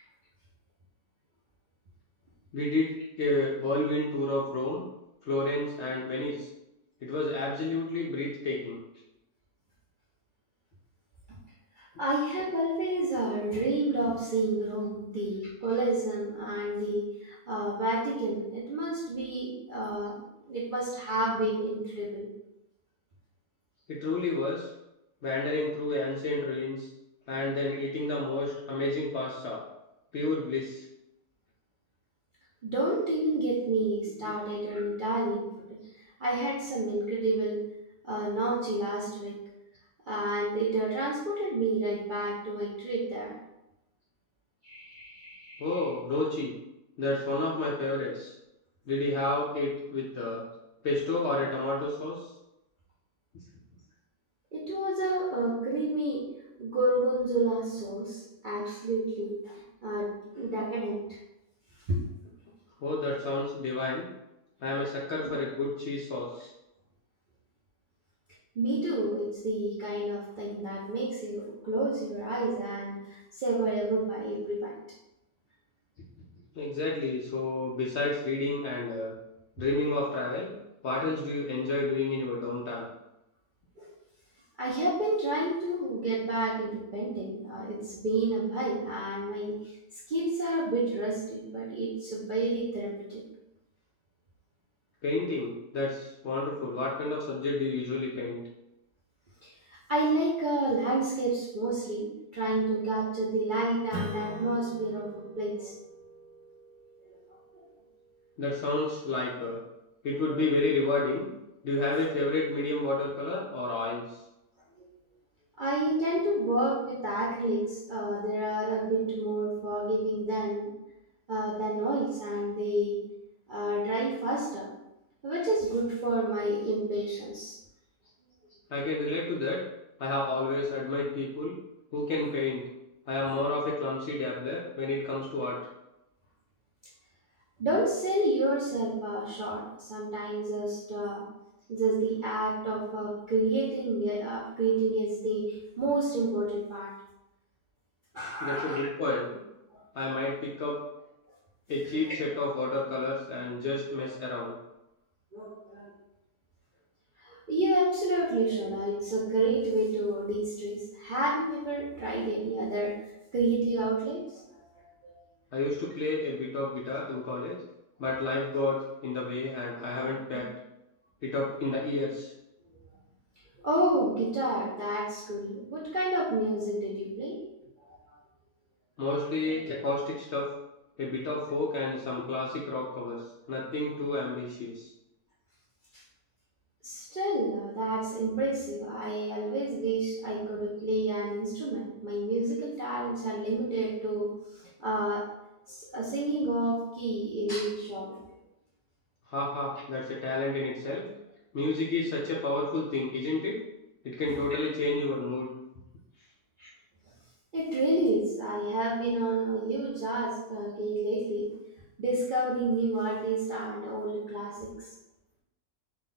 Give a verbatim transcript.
We did a whirlwind tour of Rome, Florence, and Venice. It was absolutely breathtaking. I have always uh, dreamed of seeing Rome, the Colosseum, and the uh, Vatican. It must be, uh, it must have been incredible. It truly was, wandering through ancient ruins and then eating the most amazing pasta. Pure bliss. Don't even get me started on Italian food. I had some incredible uh, gnocchi last week, and it uh, transported me right back to my trip there. Oh, noci. That's one of my favorites. Did you have it with uh, pesto or a tomato sauce? It was a, a creamy gorgonzola sauce, absolutely uh, decadent. Oh, that sounds divine. I am a sucker for a good cheese sauce. Me too, it's the kind of thing that makes you close your eyes and savor every bite. Every bite. Exactly. So, besides reading and uh, dreaming of travel, what else do you enjoy doing in your downtime? I have been trying to get back into painting. Uh, it's been a while and my skills are a bit rusty, but it's very therapeutic. Painting. That's wonderful. What kind of subject do you usually paint? I like uh, landscapes mostly, trying to capture the light and atmosphere of a place. That sounds like uh, it would be very rewarding. Do you have a favorite medium watercolor or oils? I tend to work with acrylics. Uh, they are a bit more forgiving than uh, than oils, and they uh, dry faster, which is good for my impatience. I can relate to that. I have always admired people who can paint. I am more of a clumsy dabbler when it comes to art. Don't sell yourself uh, short. Sometimes just uh, just the act of uh, creating uh, creating is the most important part. That's a good point. I might pick up a cheap set of watercolors and just mess around. You absolutely should. Uh, It's a great way to de-stress. Have you ever tried any other creative outlets? I used to play a bit of guitar in college, but life got in the way and I haven't picked it up in the years. Oh, guitar. That's cool. What kind of music did you play? Mostly acoustic stuff, a bit of folk and some classic rock covers. Nothing too ambitious. Still, uh, that's impressive. I always wish I could play an instrument. My musical talents are limited to uh, s- uh, singing off key in each song. Haha, that's a talent in itself. Music is such a powerful thing, isn't it? It can totally change your mood. It really is. I have been on a huge jazz uh, kick lately, discovering new artists and old classics.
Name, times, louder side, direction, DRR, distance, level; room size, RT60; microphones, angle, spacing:
voice 1, 2.5-2.9 3.2-4.8 5.2-6.5 7.0-8.8 23.9-24.7 25.2-26.9 27.3-29.6 30.1-30.9 34.3-34.4 45.6-46.5 47.0-48.3 48.9-50.4 50.8-52.3 53.3-53.4 62.8-64.1 64.6-66.5 76.6-79.1 79.6-80.5 80.8-82.9 95.0-98.4 108.4-109.6 110.0-111.3 111.6-114.2 128.7-129.6 130.0-131.6 131.9-132.7 133.1-135.6 148.4-149.3 149.9-150.7 151.7-154.5 165.5-167.6 168.0-170.5 171.2-172.3 179.0-180.5 181.0-184.9 199.3-201.1 201.5-203.6 204.0-205.5, left 2 dB, 65° left, -4 dB, 0.7 m, -30 dB
voice 2, 11.8-22.3 32.6-35.8 36.2-37.7 38.0-39.4 40.1-43.4 44.6-45.9 54.5-56.3 56.6-61.2 61.9-62.0 65.2-65.3 68.6-74.8 83.8-83.9 84.6-89.7 90.1-93.2 99.4-105.7 107.1-107.2 110.3-110.5 114.8-114.9 115.6-120.7 121.3-123.0 123.5-124.7 125.2-127.6 133.2-133.5 137.6-141.3 141.7-146.9 148.1-148.9 149.7-149.8 152.1-152.2 153.6-154.1 155.3-155.9 157.2-165.2 170.3-170.4 173.6-177.4 178.1-178.2 179.4-179.5 185.9-186.0 186.8-195.3 195.7-198.2 204.3-204.4 206.6-206.7 207.5-211.5 212.0-214.9, right 2 dB, 55° right, -6 dB, 0.5 m, -30 dB
Strum, 103.9-108.8, equal, 85° right, 1.2 m, -43 dB
3.6 x 2.3 x 3.8 m, 0.90 s
omnidirectional pair, 1.6 m